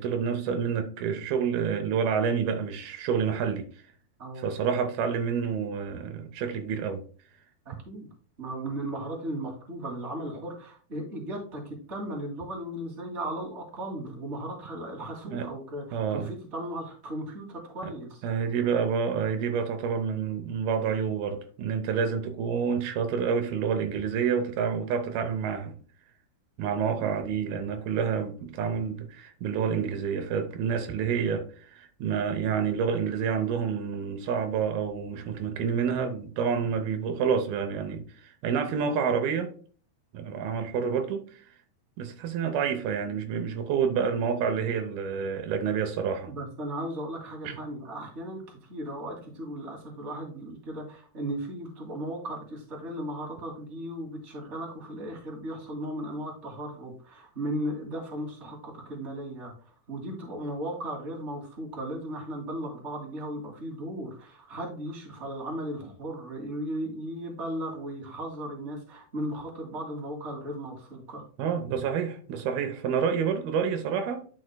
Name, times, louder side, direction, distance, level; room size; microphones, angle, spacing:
voice 1, 0.0-3.7 4.4-7.0 15.2-15.5 15.9-16.3 18.2-25.7 26.6-39.5 40.1-41.4 42.0-46.3 47.4-47.6 71.4-74.2, right 6 dB, 80° right, 2.7 m, -28 dB
voice 2, 4.2-4.5 7.7-8.1 8.4-18.2 27.0-27.1 29.7-29.9 46.2-59.5 59.9-71.2, right 1 dB, 25° right, 2.1 m, -36 dB
11.0 x 6.2 x 2.2 m
omnidirectional pair, 4.3 m